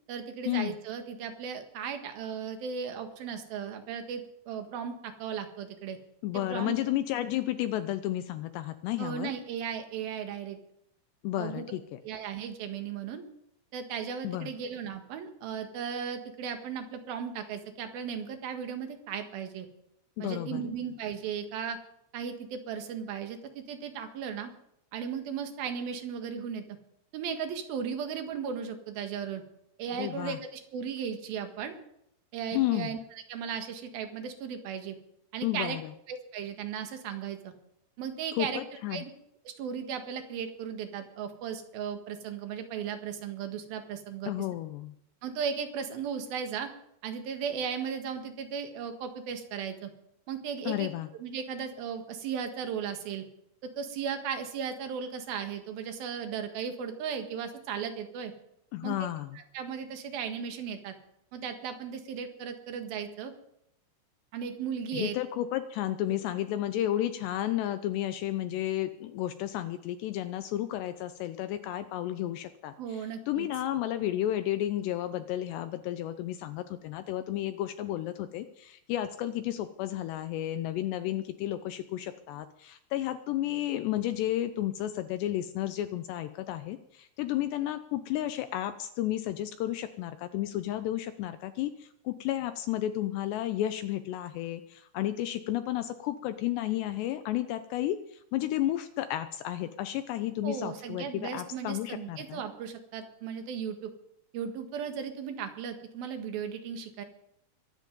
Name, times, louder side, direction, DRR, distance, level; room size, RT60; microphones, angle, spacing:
voice 1, 0.1-6.0 6.3-6.8 9.0-10.6 11.4-11.7 12.0-13.2 13.7-19.7 20.2-21.8 22.1-24.5 24.9-26.6 27.1-29.4 29.8-31.8 32.3-35.0 35.3-35.8 36.1-37.5 38.0-38.6 38.9-39.1 39.4-44.3 45.2-46.7 47.0-49.9 50.3-50.9 51.2-53.2 53.8-58.3 58.8-59.0 59.3-60.9 61.3-63.3 64.3-65.2 72.8-73.5 100.4-103.9 104.3-107.0, right 7 dB, 60° right, 6 dB, 3.1 m, -36 dB
voice 2, 6.2-9.3 11.2-12.0 14.2-14.5 20.2-20.6 29.9-30.4 32.5-32.9 35.4-35.9 38.3-39.0 44.3-44.9 50.7-51.1 58.7-59.3 64.9-102.4, left 13 dB, 80° left, 10 dB, 2.5 m, -32 dB
23.5 x 9.2 x 5.3 m, 0.74 s
omnidirectional pair, 5.5 m